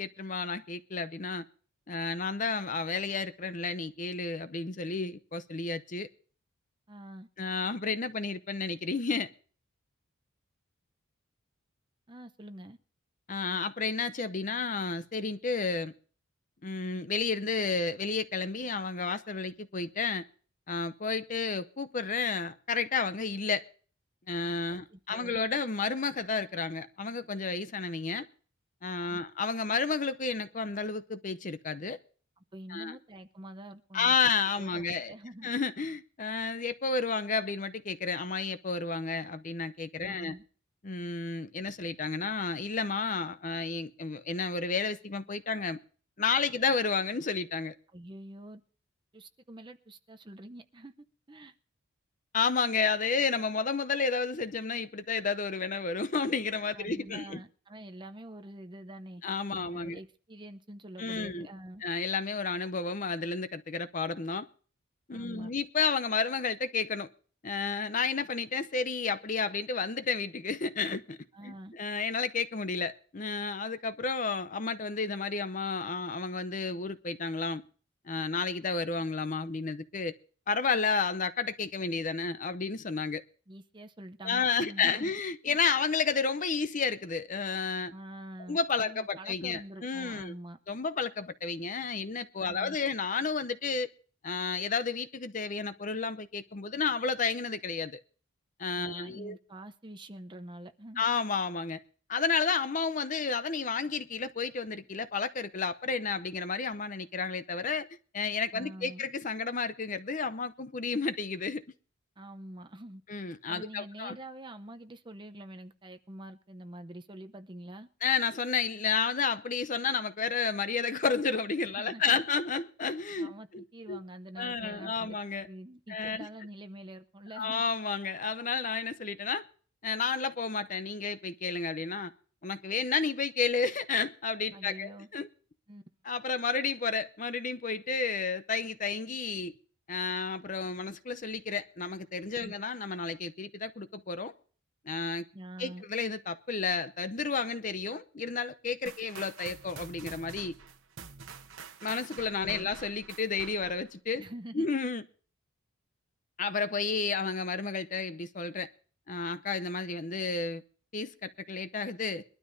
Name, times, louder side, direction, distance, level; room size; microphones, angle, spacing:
voice 1, 0.0-1.5 1.9-6.1 7.4-9.3 13.3-15.9 16.6-20.2 20.7-23.6 24.3-28.3 28.8-32.0 32.7-33.0 33.9-35.1 35.4-40.3 40.8-45.8 46.2-47.7 52.3-57.4 59.2-60.0 61.0-61.5 61.8-64.5 65.1-67.1 67.4-71.2 71.4-77.6 78.1-80.1 80.5-83.2 84.2-87.9 88.5-90.3 90.7-93.9 94.2-98.0 98.6-99.4 101.0-101.8 102.1-107.9 108.1-111.6 113.1-114.2 118.0-124.0 124.4-125.5 125.9-126.3 127.3-129.4 129.8-132.1 132.4-135.3 136.0-139.5 139.9-144.3 144.9-145.2 145.6-150.6 151.8-154.2 154.5-155.0 156.4-158.7 159.1-160.6 160.9-162.2, left 5 dB, 40° left, 0.6 m, -31 dB
voice 2, 6.9-7.3 12.1-12.8 24.7-25.4 29.1-29.2 32.5-34.1 34.6-35.5 40.0-40.4 47.9-48.6 49.1-50.9 51.3-51.5 56.7-59.2 59.6-61.8 65.1-65.5 71.3-71.7 83.5-85.1 85.4-85.6 87.9-90.6 92.4-92.8 98.8-101.0 108.5-109.0 112.2-113.0 113.5-117.9 121.7-122.2 123.2-125.2 125.4-127.7 134.5-135.1 135.7-135.8 142.4-142.5 145.3-145.8 152.4-152.7 154.2-154.7, right 1 dB, 20° right, 0.7 m, -46 dB
sound 1, 148.9-153.9, right 5 dB, 70° right, 1.0 m, -47 dB
22.5 x 12.5 x 2.7 m
head